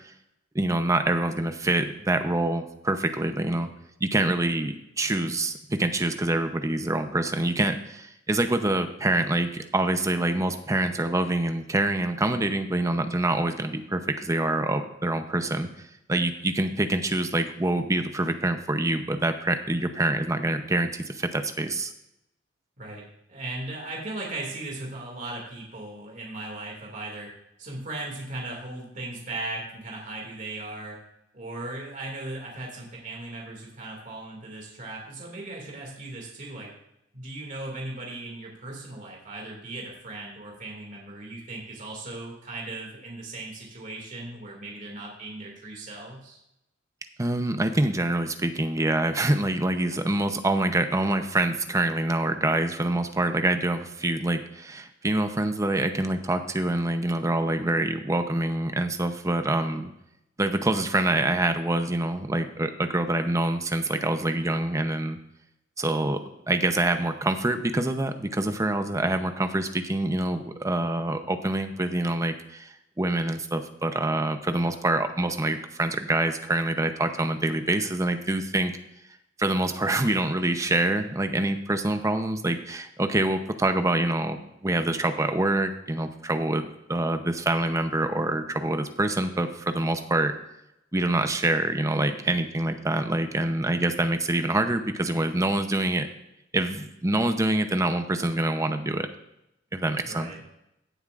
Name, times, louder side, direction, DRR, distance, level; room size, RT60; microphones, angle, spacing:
voice 1, 0.5-3.7 4.0-21.9 47.2-59.9 60.4-65.2 65.8-66.2 66.5-78.7 79.4-86.6 86.9-90.3 90.9-96.1 96.5-99.1 99.7-100.3, right 2 dB, 15° right, 8 dB, 0.7 m, -26 dB
voice 2, 22.8-27.3 27.6-31.0 31.3-36.7 37.1-46.4 100.0-100.4, right 2 dB, 45° right, -1 dB, 2.3 m, -37 dB
16.5 x 7.3 x 2.5 m, 0.85 s
head